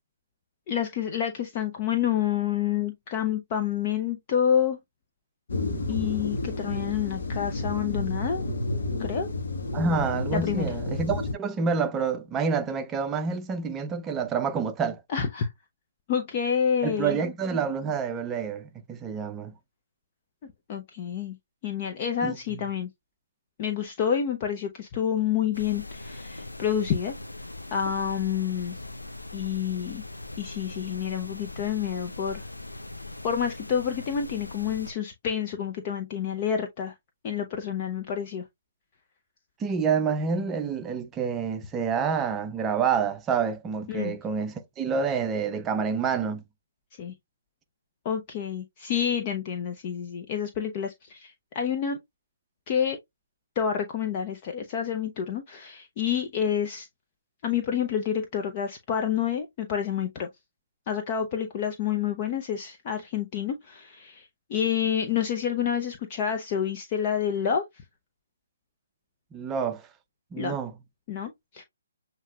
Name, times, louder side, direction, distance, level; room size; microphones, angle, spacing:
voice 1, 0.7-4.8 5.9-8.5 9.0-9.3 10.3-10.7 15.1-15.5 16.1-17.2 20.7-21.4 21.6-22.9 23.6-27.1 27.7-28.8 29.3-30.0 30.4-32.5 33.2-36.9 37.2-38.4 43.9-44.2 47.0-47.1 48.0-52.0 52.7-53.0 53.6-56.9 57.4-60.3 60.9-64.2 64.5-67.6 70.4-70.6 71.1-71.6, left 8 dB, 30° left, 0.6 m, -28 dB
sound 1, 5.5-11.3, left 2 dB, 60° left, 1.1 m, -31 dB
voice 2, 9.7-15.0 16.8-19.5 22.2-22.7 39.6-46.4 69.3-69.9 70.3-70.7, right 5 dB, 15° right, 0.6 m, -28 dB
sound 2, 25.5-34.9, left 2 dB, 85° left, 0.7 m, -41 dB
7.3 x 2.9 x 2.3 m
figure-of-eight pair, 135°, 0 cm